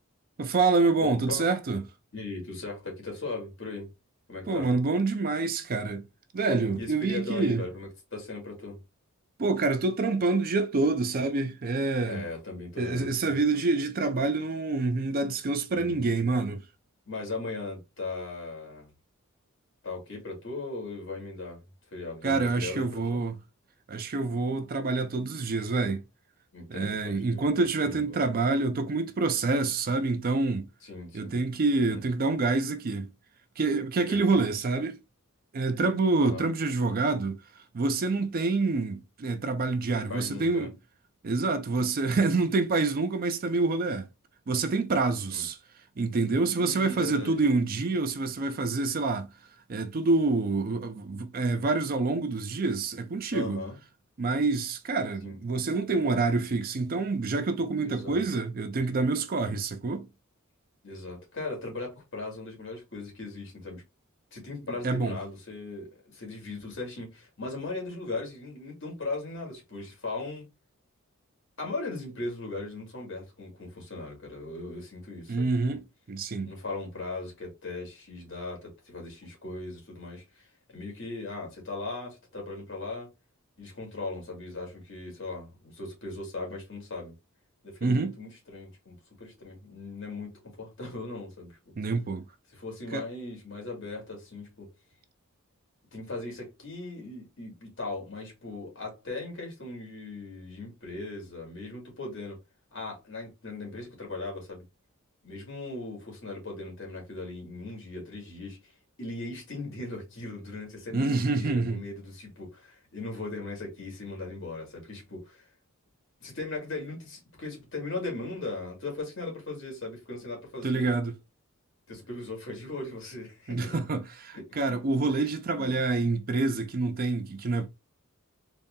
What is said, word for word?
Fala, meu bom, tudo Opa, certo? e aí, tudo certo? Aqui tá suave, por aí. Como é que Pô, tá? mano, bom demais, cara. Velho, E esse eu vim feriadão aí, cara, aqui. como é que tá sendo pra tu? Pô, cara, eu tô trampando o dia todo, sabe? É, É, eu também tô é- nessa. essa vida de, de trabalho não, não dá descanso pra ninguém, mano. Mas amanhã tá, tá ok pra tu ou vai emendar feriado? Cara, Emenda eu acho que feriado eu pra tu? vou. Acho que eu vou trabalhar todos os dias, velho. Então, É, pode crer. enquanto eu estiver Show de tendo bola. trabalho, eu tô com muito processo, sabe? Então, Sim, eu sim. tenho que, eu tenho que dar um gás aqui. Que, que é aquele rolê, Beleza. sabe? É, trampo, Aham. trampo de advogado, você não tem é, trabalho Tem diário, paz você tem. nunca, né? o- Exato, você não tem paz nunca, mas também o rolê é. Você tem Sim. prazos, entendeu? Se você vai Hum, fazer tudo em verdade. um dia, ou se você vai fazer, sei lá, é, tudo, é, vários ao longo dos dias, é contigo. Aham. Mas, cara, Sim. você não tem um horário fixo, então, já que eu tô com muita Exato. coisa, eu tenho que dar meus corres, sacou? Exato. Cara, trabalhar por prazo é uma das melhores coisas que existem, sabe? Você tem prazo É bom. determinado, você, você divide tudo certinho. Mas a maioria dos lugares não, não dão prazo nem nada. Tipo, eles falam. A maioria das empresas e lugares não são abertos com, com funcionário, cara. Eu, eu, eu sinto isso, sabe? Tipo, Uhum, não sim. falam um prazo que é até X data, tem que fazer X coisas e tudo mais. É meio que, ah, você tá lá, você tá trabalhando pra lá, e eles controlam, sabe? Eles acham que, sei lá, o seu supervisor sabe, mas tu não sabe. Daí fica muito, Uhum, muito estranho, tipo, super estranho. Não é muito confortável, não, sabe? Tipo, nem um pouco. se fosse Ca- mais, mais aberta, assim, tipo, tem que fazer isso aqui e, e- e tal. Mas, tipo, até em questão de, de empresa, mesmo tu podendo. Ah, na, na empresa que eu trabalhava, sabe? Mesmo o funcionário podendo terminar aquilo ali em um dia, três dias, ele ia estendendo aquilo durante a semana inteira com medo do tipo, eu não vou terminar isso aqui e ser mandado embora, sabe? Porque, tipo, se terminar aquilo ali, não tem- porque, tipo, terminou a demanda, tu vai ficar sem nada pra fazer, sabe? Ficando sem nada pra Tô fazer, ligado. teu supervisor fica de olho em você. Cara, o rolê de trabalhar em empresa que não tem, que que não é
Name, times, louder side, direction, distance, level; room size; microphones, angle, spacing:
voice 1, 0.4-1.9 4.5-6.1 6.3-7.6 9.4-12.3 12.8-16.6 22.2-23.4 23.9-26.0 26.7-30.7 31.1-33.1 33.6-35.0 35.5-37.4 37.7-40.7 41.2-44.1 44.5-45.6 46.0-49.3 49.7-53.6 54.2-60.1 64.8-65.2 75.3-75.8 76.1-76.5 87.8-88.1 91.8-92.2 92.9-93.0 110.9-111.8 120.6-121.1 123.5-127.7, right 3 dB, 45° right, 0.5 m, -27 dB
voice 2, 1.0-1.5 2.1-3.9 4.3-4.7 6.8-8.8 12.1-13.3 15.7-16.0 17.1-18.9 19.8-21.6 21.9-23.2 26.5-28.2 30.8-31.4 31.9-32.1 34.1-34.4 36.2-36.5 40.0-40.7 45.3-45.5 46.6-47.4 53.3-53.8 55.2-55.4 57.8-58.2 60.8-63.8 64.3-70.4 71.6-75.8 76.4-80.5 80.7-83.1 83.6-87.1 87.6-91.7 92.5-94.7 95.9-102.4 102.7-104.6 105.2-108.7 109.0-115.5 116.2-120.9 121.9-123.8 125.6-125.8, left 3 dB, 60° left, 2.0 m, -38 dB
4.0 x 2.1 x 3.5 m
head